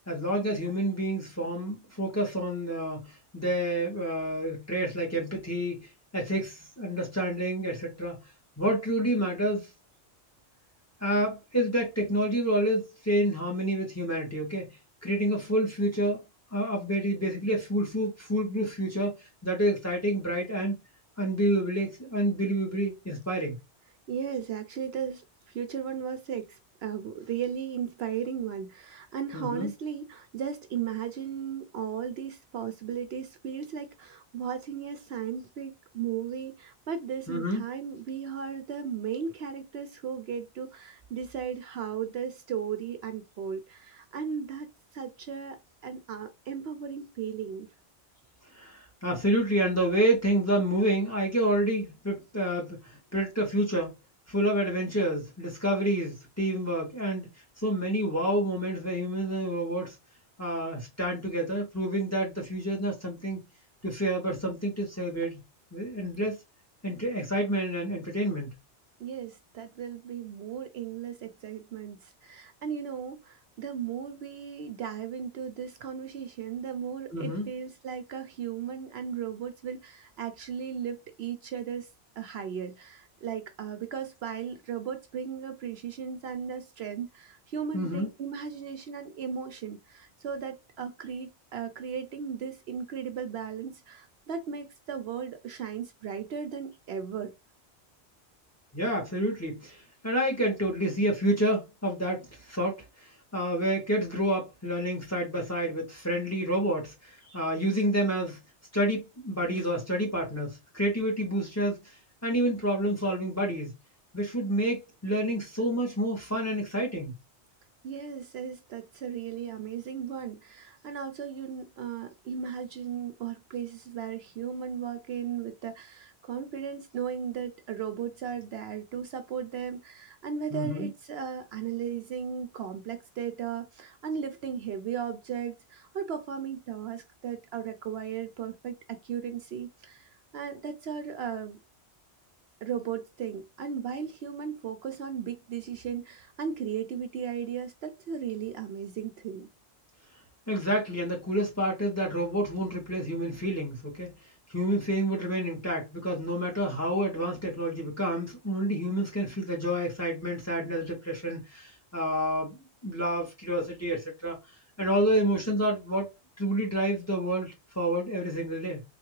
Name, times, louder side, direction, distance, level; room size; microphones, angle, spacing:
voice 1, 0.1-5.9 6.1-8.2 8.6-9.7 11.0-14.7 15.0-16.2 16.5-20.8 21.2-23.6 29.3-29.7 37.3-37.6 48.5-53.9 54.3-57.3 57.6-59.9 60.4-63.4 63.8-65.4 65.7-66.4 66.8-68.5 77.1-77.5 87.7-88.1 98.7-108.4 108.7-111.8 112.2-113.7 114.1-117.1 130.5-130.9 150.5-154.1 154.5-164.4 164.8-166.1 166.4-168.8, right 1 dB, 15° left, 1.8 m, -29 dB
voice 2, 24.1-44.7 44.9-47.7 69.0-81.9 82.2-97.3 117.8-141.6 142.6-149.5, right 8 dB, 70° right, 0.8 m, -36 dB
3.9 x 3.4 x 3.1 m
omnidirectional pair, 1.1 m